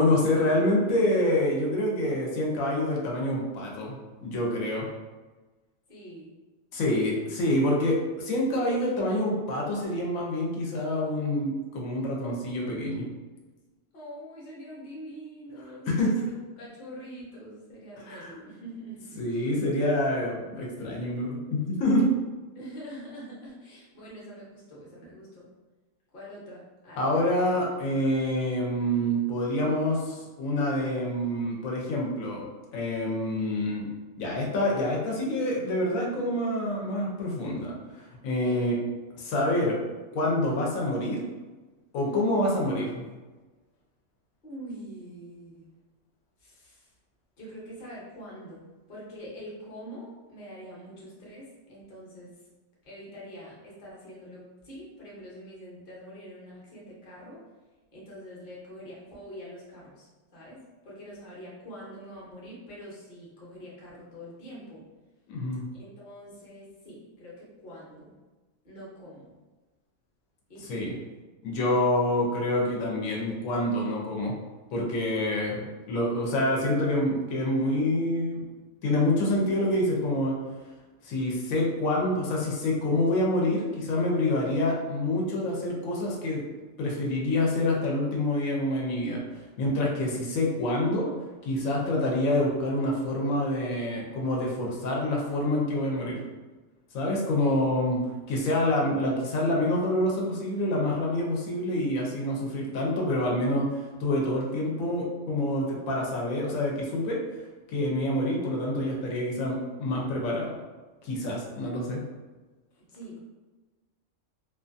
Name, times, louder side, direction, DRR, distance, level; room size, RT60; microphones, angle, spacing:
voice 1, 0.0-4.0 4.2-4.9 6.7-13.0 15.9-16.2 18.1-18.4 19.2-22.2 26.9-32.4 32.7-33.9 34.2-37.7 38.2-38.8 39.2-39.8 40.1-41.2 41.9-43.0 65.3-65.6 70.7-70.9 71.4-74.3 74.7-78.4 78.8-80.3 81.0-86.4 86.8-89.2 89.6-91.1 91.5-96.2 96.9-98.0 98.3-103.7 104.0-107.2 107.7-110.6 111.0-112.0, left 1 dB, 90° left, -2 dB, 1.1 m, -27 dB
voice 2, 5.9-6.3 6.9-7.2 13.9-19.4 22.5-25.5 26.1-27.1 38.4-38.7 41.9-42.2 44.4-45.6 46.4-46.9 47.4-48.6 48.9-52.4 52.8-57.4 57.9-64.8 65.7-68.1 68.6-69.3 70.5-70.8 97.4-97.6 112.9-113.2, equal, 45° left, -6 dB, 0.8 m, -44 dB
2.5 x 2.4 x 2.5 m, 1.2 s
omnidirectional pair, 1.4 m